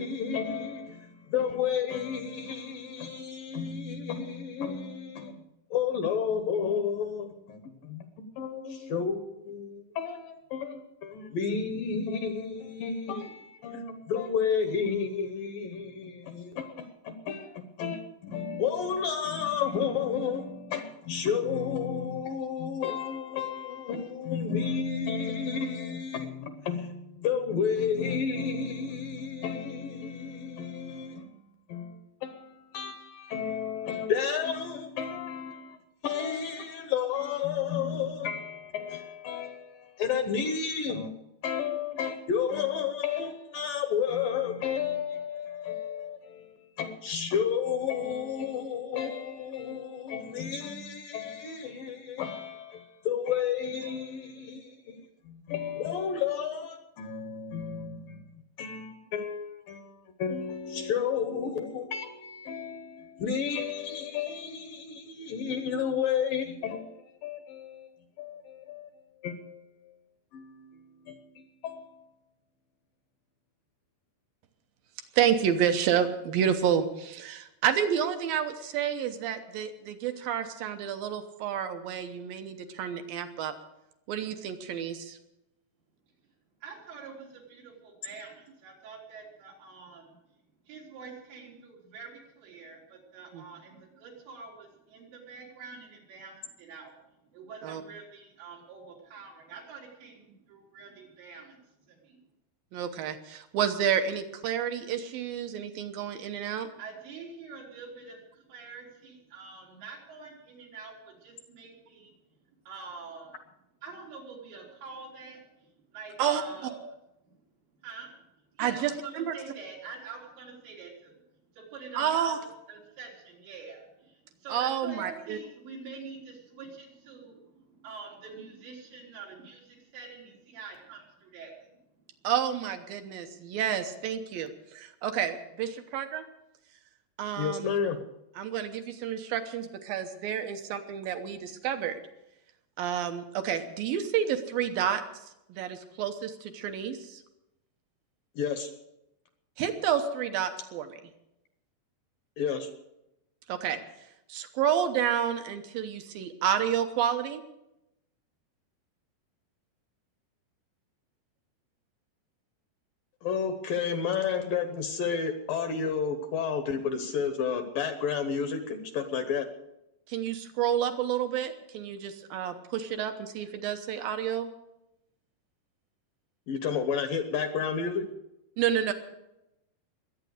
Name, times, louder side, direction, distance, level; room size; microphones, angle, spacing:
voice 1, 0.0-5.4 5.7-31.4 31.7-35.8 36.0-41.1 41.4-55.0 55.3-58.3 58.6-67.9 68.2-68.9 69.2-69.9 70.3-72.0 137.4-138.0 148.4-148.7 152.4-152.7 163.2-169.5 176.5-178.0, left 7 dB, 70° left, 2.3 m, -32 dB
voice 2, 75.1-83.5 84.1-85.2 93.3-93.4 97.6-97.8 102.7-106.7 116.2-116.4 118.6-119.3 122.0-122.4 124.5-125.4 132.2-136.2 137.2-137.7 138.4-142.0 142.8-145.0 145.5-147.2 149.6-150.9 153.5-153.8 154.3-157.4 170.1-174.5 178.6-178.9, right 9 dB, 70° right, 2.4 m, -29 dB
voice 3, 86.6-90.2 90.7-97.0 97.3-102.2 106.8-112.1 112.7-113.5 113.8-116.8 117.3-117.4 117.8-118.2 118.5-121.2 121.5-131.7, right 5 dB, 85° right, 6.1 m, -46 dB
22.5 x 9.0 x 6.6 m
omnidirectional pair, 4.9 m